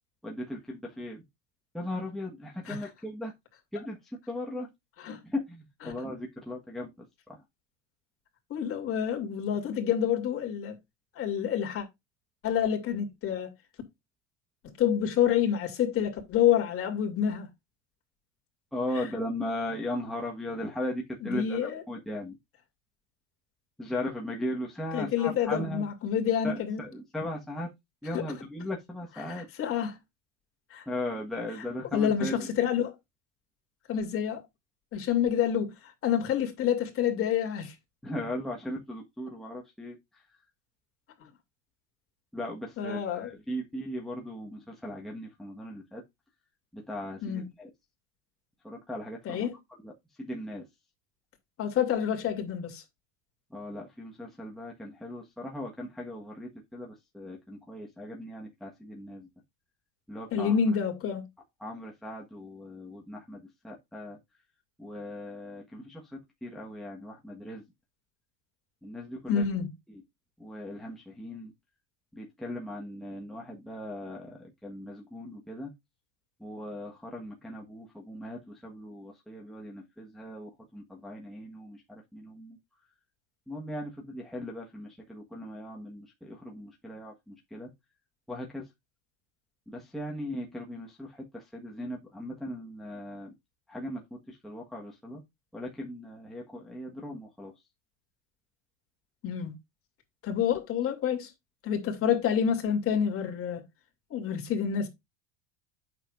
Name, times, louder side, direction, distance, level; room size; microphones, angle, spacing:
voice 1, 0.2-1.2 1.7-3.3 3.7-4.7 5.0-7.4 18.7-22.4 23.8-25.9 26.4-27.7 28.0-29.5 30.8-32.5 38.0-40.4 42.3-46.0 46.7-47.7 48.6-49.9 50.2-50.6 53.5-59.3 60.1-60.6 61.6-64.2 64.8-67.6 68.8-69.4 69.9-70.0 70.4-71.5 72.1-75.7 76.4-82.6 83.5-87.7 88.3-88.7 89.7-93.3 93.7-95.2 95.5-97.5, left 1 dB, ahead, 1.3 m, -38 dB
voice 2, 8.5-10.8 11.2-11.8 12.4-13.5 14.8-17.5 21.2-21.8 24.9-26.8 28.1-28.2 29.6-30.0 30.7-30.8 31.9-32.9 33.9-34.4 34.9-35.7 36.0-37.7 42.8-43.3 47.2-47.4 49.3-49.5 51.6-52.8 60.3-61.3 69.3-69.7 99.2-99.5 100.2-101.3 101.6-103.6 104.1-104.9, left 8 dB, 35° left, 2.7 m, -28 dB
8.8 x 6.7 x 2.5 m
supercardioid pair, 145°, 40 cm